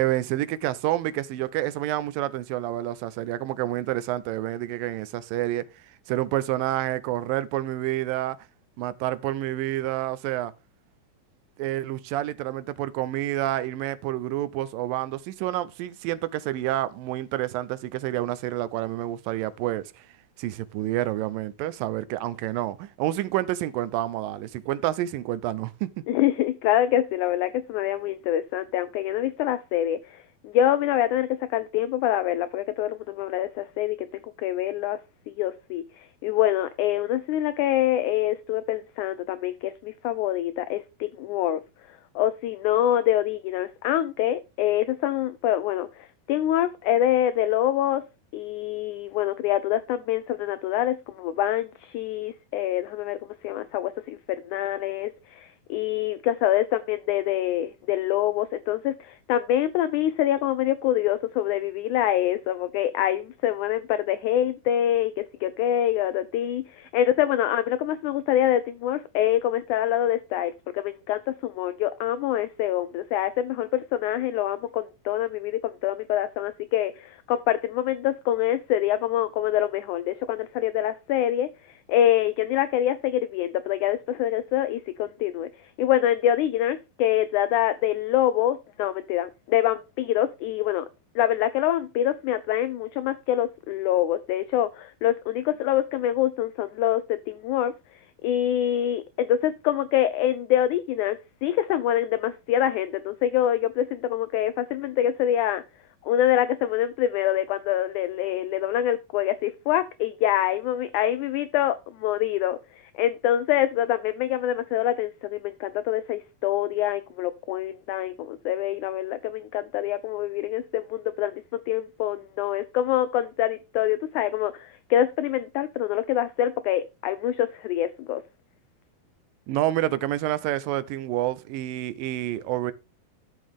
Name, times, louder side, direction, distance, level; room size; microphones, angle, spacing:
voice 1, 0.0-5.6 6.1-8.4 8.8-10.5 11.6-20.0 20.4-25.9 129.5-132.7, right 14 dB, 80° right, 2.2 m, -28 dB
voice 2, 26.1-34.1 34.4-35.0 35.3-41.6 42.1-48.0 48.3-53.2 53.4-54.2 54.4-85.5 85.8-90.8 91.1-97.7 98.2-105.6 106.0-112.6 112.9-128.2, left 12 dB, 90° left, 1.7 m, -25 dB
12.0 x 6.4 x 3.5 m
omnidirectional pair, 4.2 m